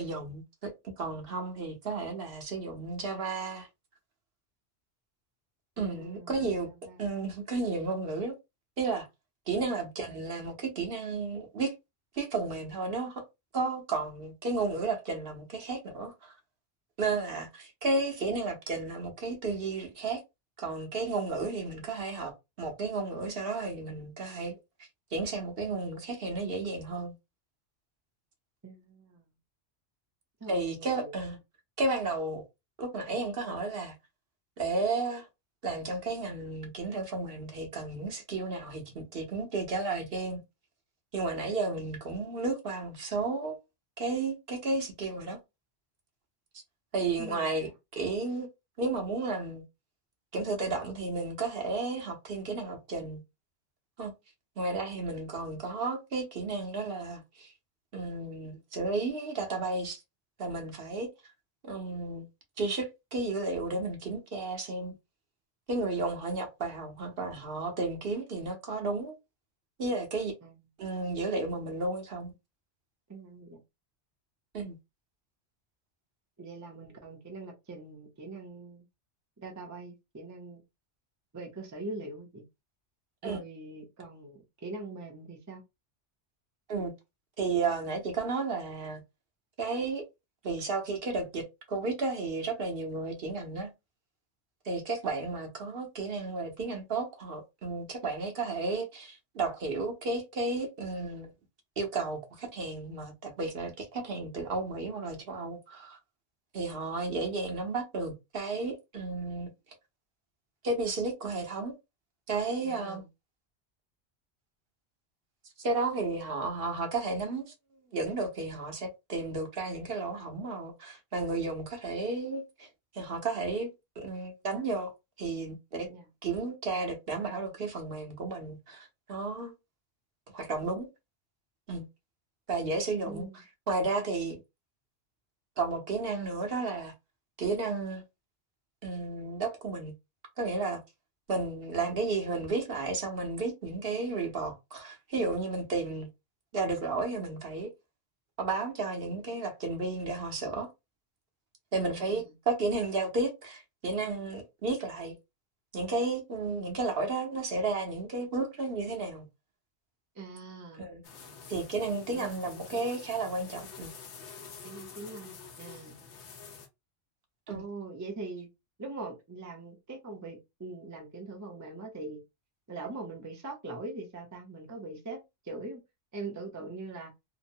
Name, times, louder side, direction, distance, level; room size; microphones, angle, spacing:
voice 1, 0.0-3.7 5.8-6.7 7.0-8.3 8.8-9.1 9.5-11.7 12.2-13.2 13.5-16.3 17.0-20.2 20.6-22.3 22.6-24.5 25.1-27.1 30.5-31.4 31.8-32.4 32.8-33.9 34.6-35.3 35.6-40.4 41.1-43.6 44.0-45.4 46.9-48.5 48.8-49.6 50.3-53.2 54.0-54.1 54.6-57.5 57.9-60.0 60.4-61.1 61.7-62.2 62.6-64.9 65.7-69.2 69.8-70.3 70.8-72.3 74.5-74.8 83.2-83.4 86.7-86.9 87.4-89.0 89.6-90.0 90.4-93.7 94.6-101.3 101.8-106.0 106.5-109.5 110.6-111.7 112.3-113.0 115.6-117.5 117.9-122.7 122.9-123.7 124.0-124.9 125.2-125.9 126.2-129.5 130.3-130.9 131.7-131.8 132.5-134.4 135.6-136.9 137.4-138.0 138.8-139.9 140.4-140.8 141.3-146.1 146.5-147.7 148.4-150.7 151.7-155.1 155.7-159.3 160.7-161.0 161.5-163.9 167.5-167.6, right 3 dB, 60° right, 0.9 m, -33 dB
voice 2, 5.8-6.6 6.8-7.0 28.6-29.2 30.4-31.2 47.2-47.7 70.4-70.5 73.1-73.6 76.4-78.8 79.4-80.6 81.3-82.4 83.2-85.6 112.6-113.1 125.9-126.1 133.1-133.4 151.7-152.2 160.2-160.8 162.1-162.8 164.6-166.0 167.5-168.5 168.8-172.2 172.7-175.2 175.4-175.8 176.1-177.1, right 3 dB, 20° right, 0.5 m, -42 dB
sound 1, 161.0-166.7, left 6 dB, 80° left, 1.0 m, -48 dB
2.8 x 2.0 x 2.6 m
omnidirectional pair, 1.2 m